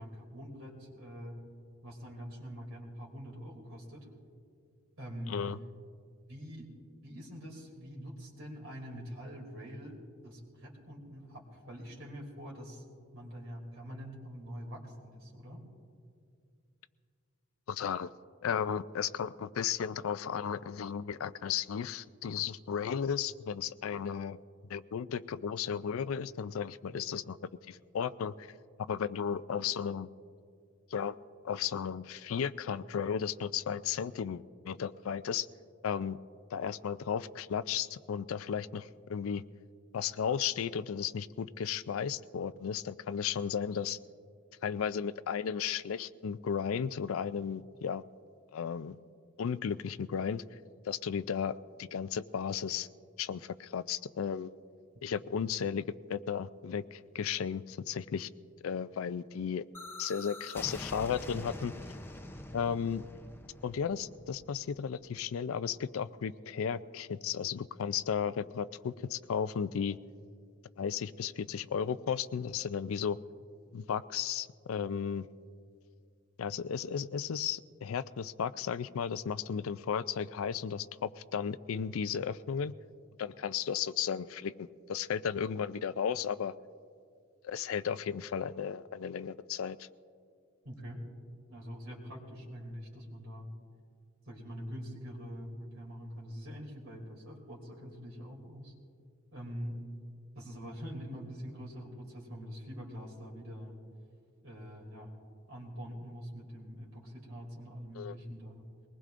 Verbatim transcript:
ein Carbonbrett, äh, was dann ganz schnell mal gerne ein paar hundert Euro kostet. Ähm, mhm. wie, wie ist denn das, wie nutzt denn eine Metallrail das Brett unten ab? Weil ich stelle mir vor, dass man dann ja permanent am neu wachsen ist, oder? Total. Ähm, es kommt ein bisschen drauf an, wie aggressiv dieses Rail ist. Wenn es eine, eine runde, große Röhre ist, dann sage ich mal, ist das noch relativ in Ordnung. Aber wenn du auf so einem, ja, auf so einem Vierkant-Rail, das nur zwei Zentimeter breit ist, ähm, da erstmal drauf klatschst und da vielleicht noch irgendwie was raussteht oder das nicht gut geschweißt worden ist, dann kann es schon sein, dass teilweise mit einem schlechten Grind oder einem, ja, ähm, unglücklichen Grind, dass du dir da die ganze Basis schon verkratzt. Ähm, ich habe unzählige Bretter weggeschenkt, tatsächlich, äh, weil die sehr, sehr krasse Fahrer drin hatten. Ähm, und ja, das, das passiert relativ schnell, aber es gibt auch Repair-Kits. Also du kannst da Reparaturkits kaufen, die dreißig bis vierzig Euro kosten. Das sind dann wie so Wachs, ähm, ja, also es, es, es ist härteres Wachs, sage ich mal, das machst du mit dem Feuerzeug heiß und das tropft dann in diese Öffnungen und dann kannst du das sozusagen flicken. Das fällt dann irgendwann wieder raus, aber es hält auf jeden Fall eine, eine längere Zeit. Okay, also sehr praktisch eigentlich, dass man da, sag ich mal, eine günstigere Repair machen kann. Das ist ja ähnlich wie bei, bei Surfboards, da kennst du dich ja auch aus. Ähm, das ist aber immer ein bisschen größerer Prozess, weil man das Fiberglas da wieder äh, ja, anbonden muss mit dem Epoxidharz und allem möglichen. Da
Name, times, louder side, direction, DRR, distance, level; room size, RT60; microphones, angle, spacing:
voice 1, 0.0-1.4 1.8-4.1 5.0-5.3 6.3-6.7 7.0-10.0 10.2-12.8 13.1-15.6 90.6-91.0 91.5-93.5 94.3-98.7 99.3-99.8 100.3-103.8 104.4-105.1 105.5-108.7, equal, 75° right, -2 dB, 2.7 m, -44 dB
voice 2, 5.3-5.6 17.7-18.1 18.4-24.4 24.7-27.4 27.7-28.5 28.8-30.1 30.9-31.2 31.4-35.5 35.8-36.2 36.5-39.4 39.9-44.0 44.6-48.0 48.5-49.0 49.4-50.4 50.9-52.9 53.2-54.5 55.0-55.8 56.1-58.3 58.6-59.6 60.0-61.7 62.5-63.0 63.6-70.0 70.8-73.2 73.7-75.3 76.4-82.7 83.2-86.6 87.4-89.9 107.9-108.2, left 7 dB, 90° left, 15 dB, 0.4 m, -34 dB
Bomb Explosion, 59.7-65.5, left 1 dB, 10° left, 0.6 m, -45 dB
22.0 x 19.5 x 2.5 m, 2.2 s
head